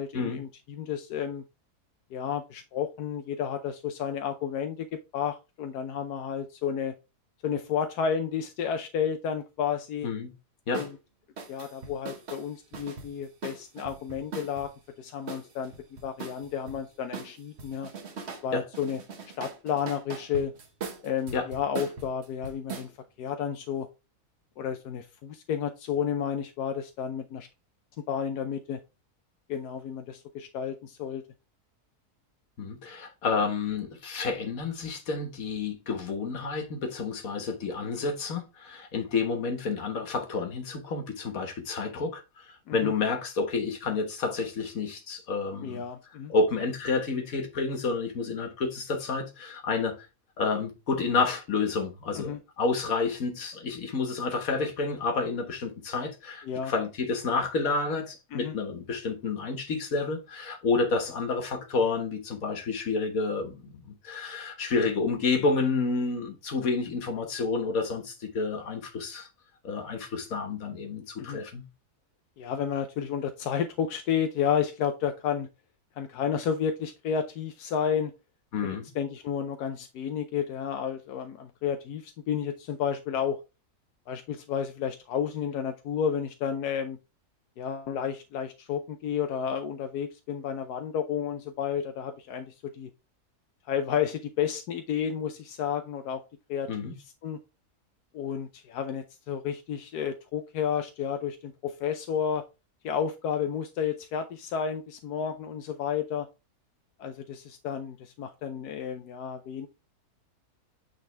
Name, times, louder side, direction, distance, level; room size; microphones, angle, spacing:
voice 1, 0.0-1.4 2.1-6.9 7.4-10.1 10.7-11.0 11.5-14.7 15.0-15.7 16.0-17.9 18.4-19.0 19.4-20.5 21.0-22.9 23.2-23.9 24.6-27.5 28.1-28.8 29.5-31.2 42.7-42.9 45.6-46.3 52.2-52.4 56.4-56.7 58.3-58.5 71.2-71.4 72.4-75.5 76.0-78.1 78.9-83.4 84.1-87.0 87.6-92.9 93.7-96.2 96.5-96.9 97.2-97.4 98.1-102.4 102.8-106.3 107.0-109.7, left 8 dB, 85° left, 1.2 m, -31 dB
sound 1, 10.7-10.9 11.4-14.7 15.3-16.8 17.1-18.5 18.7-22.9, right 5 dB, 45° right, 1.3 m, -40 dB
voice 2, 32.6-45.8 46.3-50.1 50.4-69.3 69.6-71.6 78.5-78.9 96.7-97.0, left 4 dB, 65° left, 1.8 m, -30 dB
8.7 x 4.0 x 3.2 m
omnidirectional pair, 1.6 m